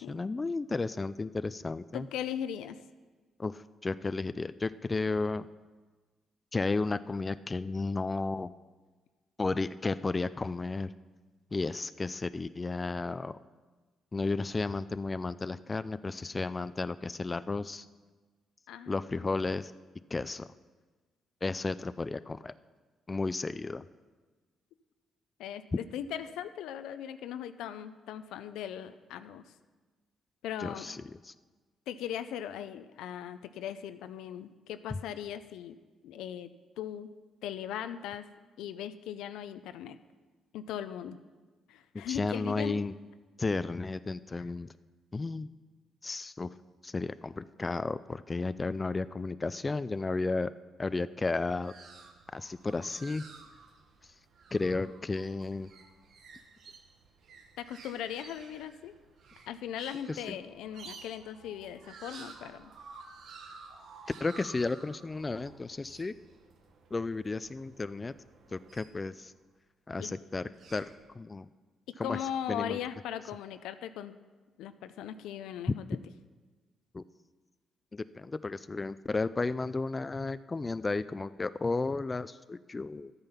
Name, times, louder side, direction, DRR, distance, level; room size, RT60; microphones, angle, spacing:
voice 1, 0.1-2.1 3.4-5.5 6.5-8.5 9.4-10.9 11.5-13.4 14.1-17.9 18.9-19.7 20.1-20.5 21.4-22.5 23.1-23.9 30.6-31.3 42.1-42.9 43.4-44.7 45.1-45.5 46.0-46.5 46.8-50.5 50.8-51.7 52.3-53.3 54.5-55.7 60.1-60.4 64.2-66.1 66.9-68.1 68.5-69.3 69.9-70.4 70.7-70.9 71.2-71.5 72.0-72.2 72.5-72.8 76.9-77.0 77.9-83.1, left 3 dB, 25° left, 14 dB, 0.3 m, -33 dB
voice 2, 1.9-2.8 18.7-19.1 25.4-29.4 30.4-31.0 31.9-35.8 36.0-36.5 36.8-37.1 37.4-38.3 38.6-40.0 40.5-41.2 41.7-42.8 57.6-58.9 59.5-62.7 70.0-70.1 72.0-74.2 74.6-76.0, left 10 dB, 90° left, 11 dB, 0.5 m, -39 dB
sound 1, 51.2-69.4 70.3-71.0, right 4 dB, 70° right, 1.2 m, -53 dB
12.5 x 8.9 x 5.7 m, 1.3 s
cardioid pair, 90°, 0 cm